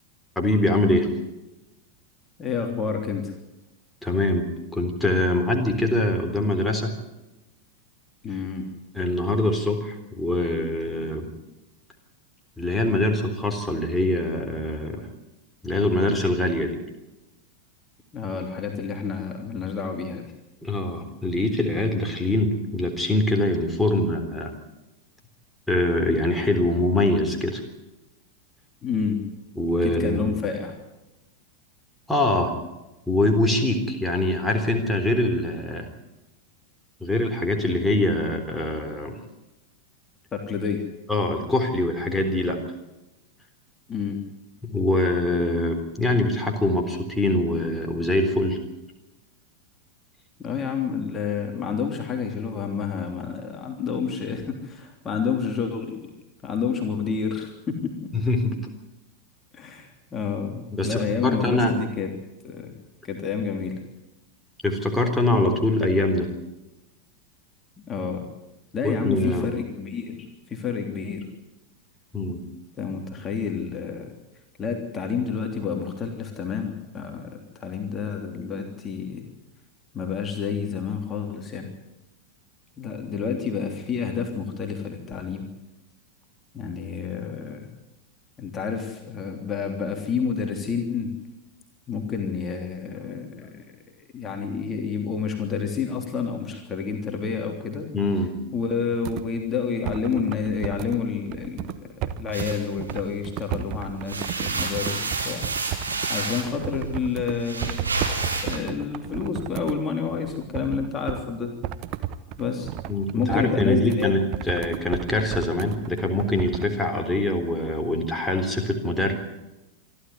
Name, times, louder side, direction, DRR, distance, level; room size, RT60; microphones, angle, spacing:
voice 1, 0.4-1.1 4.0-6.9 8.9-11.3 12.6-15.1 15.6-16.8 20.6-24.5 25.7-27.6 29.6-30.2 32.1-32.5 33.1-35.9 37.0-39.2 41.1-42.6 44.6-48.6 58.1-58.6 60.7-61.8 64.6-66.3 68.8-69.5 72.1-72.4 97.9-98.4 112.9-119.1, left 1 dB, 5° left, 2 dB, 3.7 m, -24 dB
voice 2, 2.4-3.3 8.2-8.6 18.1-20.2 28.8-29.2 29.8-30.7 40.3-40.8 43.9-44.2 50.4-56.1 56.4-58.1 59.5-62.1 62.4-62.7 63.0-63.8 67.9-68.2 68.7-71.2 72.8-74.1 74.6-79.2 79.9-81.7 82.8-85.4 86.5-87.7 88.4-91.1 91.9-93.7 94.1-97.9 98.5-101.6 102.0-105.5 106.1-107.8 108.3-111.5 112.4-112.7 113.1-114.1, left 6 dB, 25° left, 2 dB, 3.3 m, -29 dB
sound 1, 99.1-99.3 99.9-101.0 101.3-106.1 106.4-107.4 107.6-109.8 110.2-111.2 111.6-116.7, right 12 dB, 40° right, 1.1 m, -33 dB
sound 2, 102.3-103.5 103.9-108.6, right 3 dB, 75° right, 4.3 m, -30 dB
27.0 x 12.5 x 9.7 m, 1.0 s
figure-of-eight pair, 90°, 0 cm